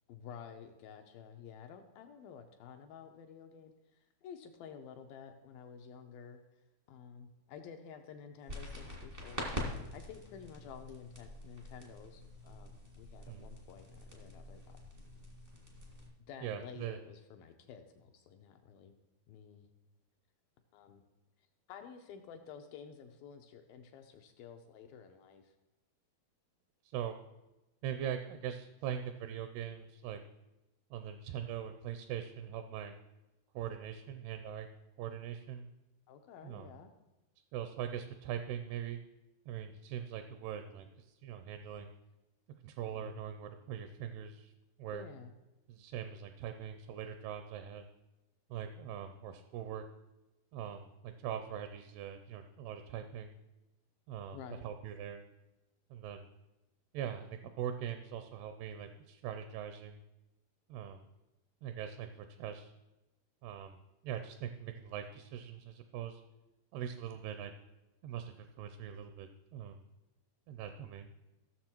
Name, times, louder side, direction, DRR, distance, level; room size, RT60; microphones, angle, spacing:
voice 1, 0.1-6.4 6.9-9.6 9.9-14.8 16.3-18.9 19.3-19.7 20.7-21.1 21.7-25.5 36.1-36.9 42.9-43.2 44.9-45.3 54.3-54.7, left 7 dB, 80° left, 5 dB, 2.2 m, -51 dB
sound 1, 8.5-16.1, equal, 50° right, 0.6 m, -45 dB
voice 2, 16.4-17.0 26.8-27.2 27.8-30.2 30.9-33.0 33.5-34.7 35.0-35.7 36.4-36.7 37.5-39.0 39.5-41.9 42.6-44.5 44.8-45.1 45.7-47.9 48.5-49.8 50.5-53.4 54.1-54.4 54.6-55.2 55.9-56.3 56.9-60.0 60.7-61.1 61.6-62.7 63.4-63.8 64.0-66.2 66.7-67.5 68.0-69.8 70.5-71.1, right 9 dB, 80° right, 8 dB, 2.6 m, -42 dB
15.5 x 6.8 x 4.4 m, 0.99 s
omnidirectional pair, 4.8 m